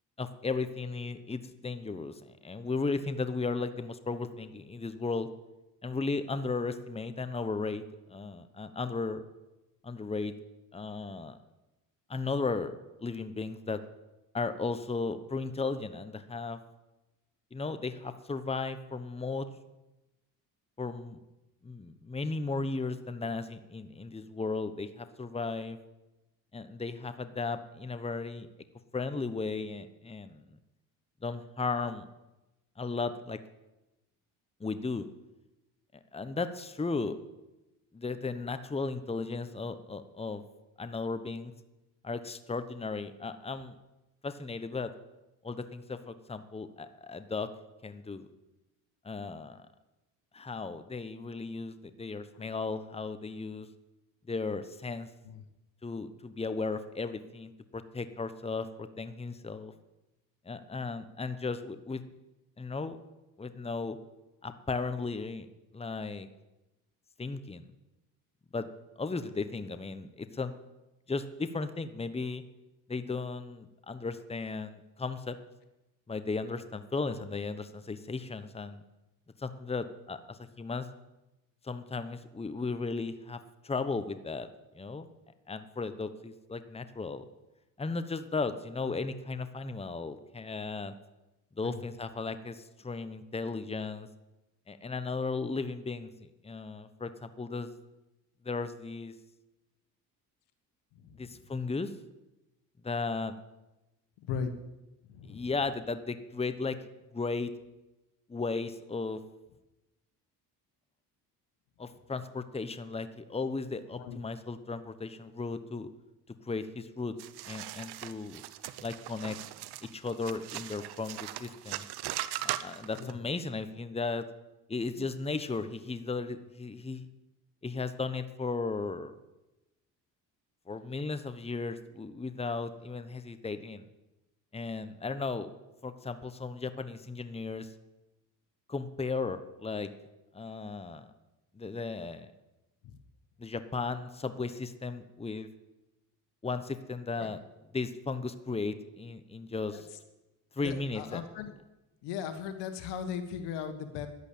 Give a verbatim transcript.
of everything i- it's dangerous, and we really think that we are like the most powerful thing in this world, and really underestimate and overrate uh, and under underrate uh, another living beings that are also pretty intelligent and have, you know, they have survived for much for m- many more years than us in, in, in this world. They have survived and they have adapted in a very eco-friendly way, and, and don't harm a lot like we do. And that's true. The, the natural intelligence of, of, of another beings are extraordinary. I, I'm fascinated by all the things that, for example, a, a dog can do. Uh, how they really use the, their smell, how they use their sense to to be aware of everything, to protect ourselves, protect himself, uh, and and just with, with you know with no apparently like thinking, but obviously they think. I mean, it's a just different thing. Maybe they don't understand concepts, but they understand feelings and they understand sensations, and that's something that uh, as a humans sometimes we, we really have trouble with that, you know. And for the dogs it's like natural, and not just dogs, you know, any kind of animal, cat, dolphins have a, like extreme intelligence, a- and another living beings. Uh, for example, there's there's this this fungus that, Right. yeah, that, that they create like great ways of of transportation, like always the optimized transportation route to to create his routes, and, and to like connect each other in their fungus system. Uh, uh, that's amazing. I think that i- it's just nature. He he done it- he he, he has done it for for millions of years w- without even hesitating. And I don't know, for example, some Japanese engineers compare like uh, the, the the Japan subway system with one system Right. that this fungus create in, in just That's three that. I- minutes. I've Uh, heard. Yeah, I've heard that's how they figure out the best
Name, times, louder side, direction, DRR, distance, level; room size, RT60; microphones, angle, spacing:
voice 1, 0.2-5.3 5.8-7.8 8.1-9.2 9.8-10.3 10.7-11.4 12.1-12.7 13.0-13.8 14.3-16.6 17.5-19.5 20.8-21.2 21.6-25.8 26.5-28.5 28.9-30.4 31.2-32.1 32.8-33.4 34.6-35.1 36.1-37.2 37.9-40.4 40.8-41.5 42.0-43.8 44.2-44.9 45.4-47.5 47.8-48.3 49.0-49.6 50.3-53.7 54.3-55.1 55.8-59.7 60.4-62.0 62.6-63.0 63.4-64.0 64.4-65.5 65.7-66.3 67.2-67.7 68.5-68.7 69.0-70.5 71.1-72.4 72.9-75.4 76.1-78.8 79.4-80.9 81.6-83.4 83.6-84.5 84.7-85.1 85.5-87.2 87.8-90.9 91.6-94.1 94.7-97.7 98.4-99.1 101.2-101.9 102.8-103.3 105.2-106.8 107.1-107.5 108.3-109.2 111.8-115.9 116.4-117.1 117.5-118.4 118.8-119.4 119.9-121.9 122.4-124.3 124.7-127.1 127.6-129.1 130.7-133.8 134.5-135.5 135.8-137.7 138.7-139.9 140.3-141.1 141.5-142.3 143.4-145.5 146.4-147.4 147.7-149.9 150.5-151.2, left 4 dB, 15° left, 11 dB, 1.0 m, -35 dB
voice 2, 101.0-101.3 104.2-104.5 105.1-105.5 113.9-114.2 122.9-123.2 125.0-125.1 142.8-142.9 147.1-147.3 149.7-149.8 150.6-151.5 152.0-154.1, left 7 dB, 80° left, 8 dB, 1.5 m, -38 dB
sound 1, 117.2-123.1, right 14 dB, 70° right, 0.8 m, -39 dB
11.5 x 8.2 x 8.5 m, 0.99 s
supercardioid pair, 70°, 41 cm